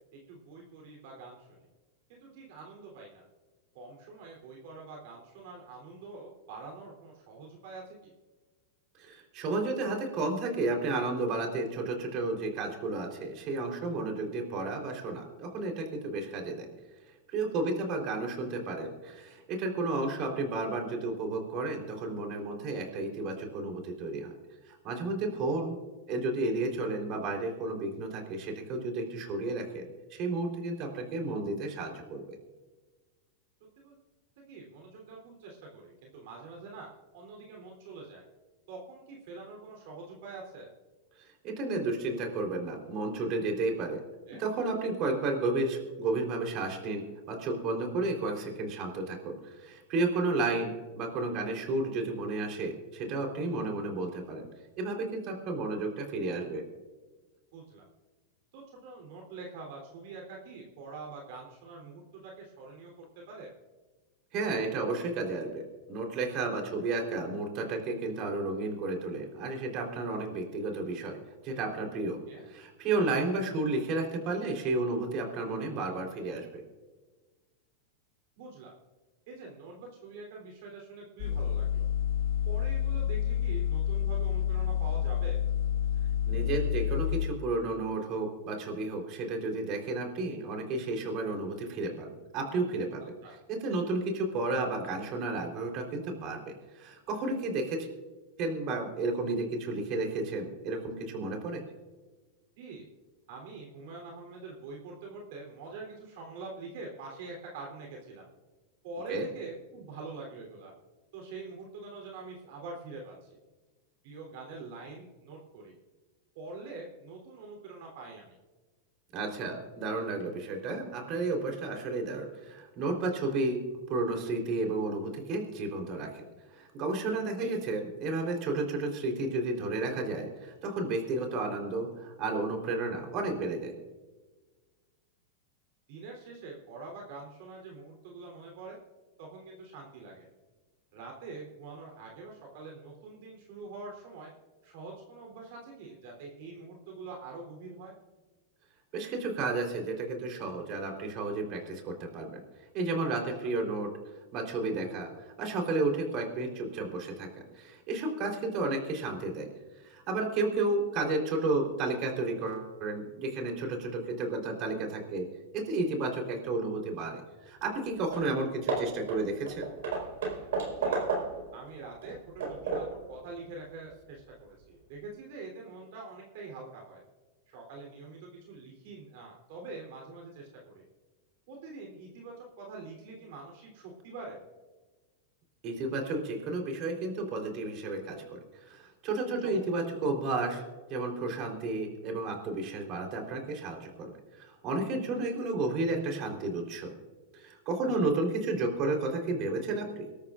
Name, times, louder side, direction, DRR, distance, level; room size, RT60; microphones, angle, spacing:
voice 1, 0.1-1.7 2.1-3.3 3.7-8.1 17.5-17.6 33.8-34.0 34.4-36.9 37.1-38.2 38.7-40.7 44.3-44.4 57.5-57.9 58.5-63.5 72.3-72.4 78.4-78.7 79.3-81.9 82.4-85.4 93.2-93.3 102.6-102.9 103.3-108.2 108.8-110.7 111.1-113.4 114.0-115.7 116.3-118.3 127.4-127.6 135.9-138.8 139.2-140.3 140.9-144.3 144.6-147.9 153.4-153.5 170.8-171.1 171.5-177.0 177.5-180.8 181.5-184.4 189.4-189.6 197.9-198.0, right 3 dB, 65° right, -1 dB, 3.4 m, -45 dB
voice 2, 9.0-16.7 17.3-24.3 24.6-25.8 26.1-32.2 41.2-44.0 44.4-54.4 54.8-56.6 64.3-71.2 71.4-72.2 72.5-76.5 86.3-93.0 93.5-96.4 96.7-97.9 98.4-101.6 109.1-109.2 119.1-123.6 123.9-126.2 126.5-133.7 148.9-152.4 152.7-153.9 154.3-159.5 159.8-165.3 165.5-169.6 185.6-190.6 190.9-196.9 197.3-200.1, right 2 dB, 45° right, 2 dB, 3.8 m, -32 dB
sound 1, 81.2-87.3, left 9 dB, 50° left, 1.6 m, -29 dB
Hammer / Wood, 167.7-167.8 168.1-168.3 168.7-171.5 172.0-173.0, right 4 dB, 85° right, 4.5 m, -33 dB
24.5 x 13.0 x 2.5 m, 1.3 s
hypercardioid pair, 125°, 0 cm